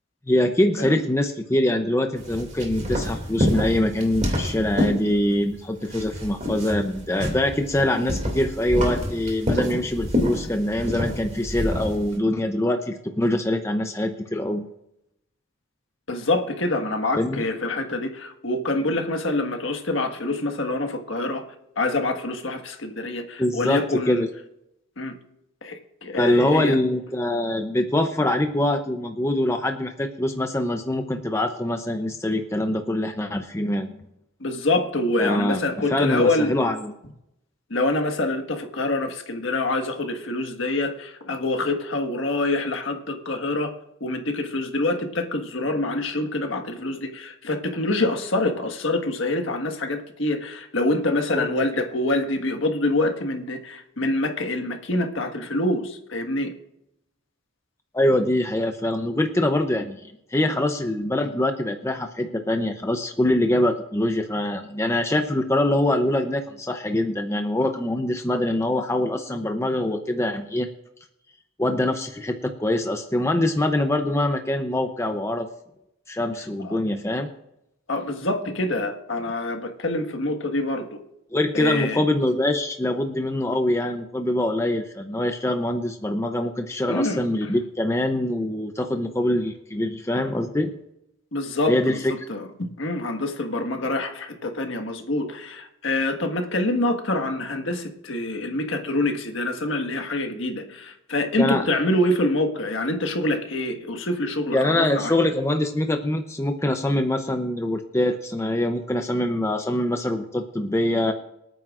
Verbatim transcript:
هي أكيد سهِّلت لناس كتير، يعني دلوقتي أنت ممكن تسحب فلوس من أي مكان في الشارع عادي، بتحُط فلوسك في محفظة، ده ده أكيد سهِّل على ناس كتير في أي وقت بدل ما يمشي بالفلوس، كان أيام زمان كان في سِلَع أو دنيا، دلوقتي التكنولوجيا سهِّلت على الناس حاجات كتير أوي. بالضبط كده، ما أنا معاك فاهمني؟ في الحتّة دي، وكان بيقول لك مثلًا لمّا تعوز تبعت فلوس مثلًا لو أنا في القاهرة، عايز أبعت فلوس لواحد في إسكندرية بالضبط وليكن كده. إمم، ك فاللي هو هي ال أنت بتوفّر عليك وقت ومجهود، ولو حد محتاج فلوس مثلًا مزنوق ممكن تبعت له مثلًا انستا باي الكلام ده كُلّه اللي إحنا عارفينه يعني. بالضبط، ف ويعني مثلًا كنت ففعلًا هم سهّلوا الأول على لو أنا مثلًا أنت في القاهرة وأنا في إسكندرية وعايز آخُد الفلوس ديّة، آجي واخدها ورايح لحد القاهرة ومدّيك الفلوس، دلوقتي بتَكّة زرار معلش يمكن أبعت الفلوس دي، فالتكنولوجيا أثّرت، أثّرت وسهّلت على الناس حاجات كتير، لو أنت مثلًا بالضبط كده. والدك ووالدي بيقبضوا دلوقتي من من مك الماكينة بتاعة الفلوس، فاهمني؟ أيوه دي حقيقة فعلًا، وغير كده برضه يعني هي خلاص البلد دلوقتي بقت رايحة في حتّة تانية، خلاص كل اللي جاي بقى تكنولوجيا، ف يعني أنا شايف القرار اللي هو قاله لك ده كان صح جدًا يعني، وهو كمهندس مدني إن هو حوّل أصلًا برمجة هو كده يعني إيه، ودّى نفسه في الحتّة الكويسة، أصل مهندس مدني برضه مهما كان موقع وقرف وشمس ودنيا فاهم؟ آه، بالضبط كده، أنا باتكلّم في النقطة دي برضه، وغير كده آآ المقابل ما بيبقاش لابد منه أوي يعني، المقابل بيبقى قليل، فإن هو يشتغل مهندس برمجة ممكن تشتغل إمم، أصلًا من البيت كمان وتاخد مقابل كبير، فاهم قصدي؟ هي بالضبط، دي الفكرة. بالضبط، إمم، هندسة البرمجة رايحة في حتّة تانية، مضبوط. آآ طب ما تكلمنا أكتر عن هندسة الmechatronics ده، أنا سامع اللي هي حاجة جديدة، فأنتم يعني بتعملوا إيه في الموقع؟ يعني أنت شغلك إيه؟ اوصف لي شغلك، يعني أنا عرّفنا عنه. شغلي كمهندس ميكاترونكس ممكن أصمم مثلا روبوتات صناعية، ممكن أصمم أصمم مثلا روبوتات طبية.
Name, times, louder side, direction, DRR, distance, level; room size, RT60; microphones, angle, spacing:
voice 1, 0.3-14.7 17.1-17.4 23.4-24.3 26.2-34.0 35.2-36.9 51.4-51.5 57.9-70.7 71.6-75.5 76.1-77.3 81.3-90.7 91.7-92.1 101.4-101.7 104.5-111.1, left 1 dB, 15° left, 5 dB, 0.6 m, -24 dB
sound 1, 2.2-5.5 5.8-12.1, left 1 dB, 35° right, 2.5 m, -27 dB
voice 2, 16.1-21.4 21.8-24.2 25.0-25.1 25.6-26.8 34.4-36.5 37.7-43.7 44.0-56.5 76.6-76.8 77.9-81.0 81.5-82.0 86.9-87.5 91.3-105.1, left 2 dB, 65° left, 5 dB, 1.6 m, -26 dB
25.5 x 9.0 x 2.5 m, 0.83 s
head